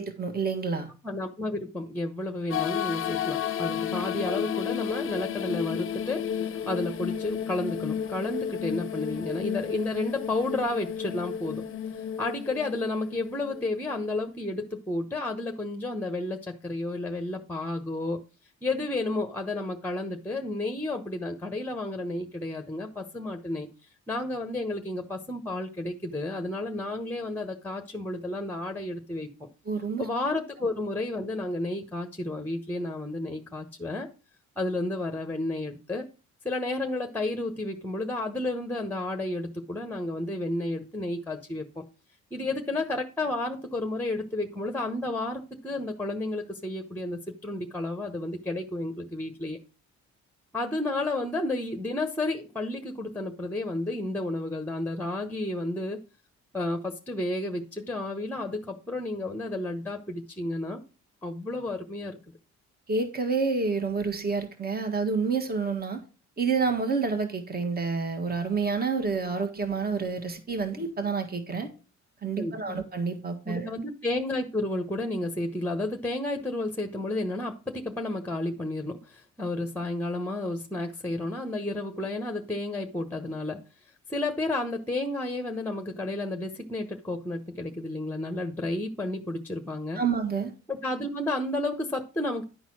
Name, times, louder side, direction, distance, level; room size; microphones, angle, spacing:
voice 1, 0.0-0.9 29.6-30.1 62.9-66.0 66.4-71.7 72.2-73.7 89.9-90.5, right 4 dB, 30° right, 1.7 m, -28 dB
voice 2, 1.0-11.6 11.9-18.2 18.6-23.7 24.1-29.3 30.0-34.1 34.6-36.1 36.4-41.8 42.3-49.6 50.5-56.0 56.5-60.8 61.2-62.2 72.4-72.8 73.4-83.6 84.1-90.0 90.7-92.4, left 2 dB, 5° left, 1.0 m, -31 dB
sound 1, 2.5-14.3, left 9 dB, 45° left, 0.6 m, -32 dB
10.5 x 4.0 x 6.2 m
cardioid pair, 90°, 30 cm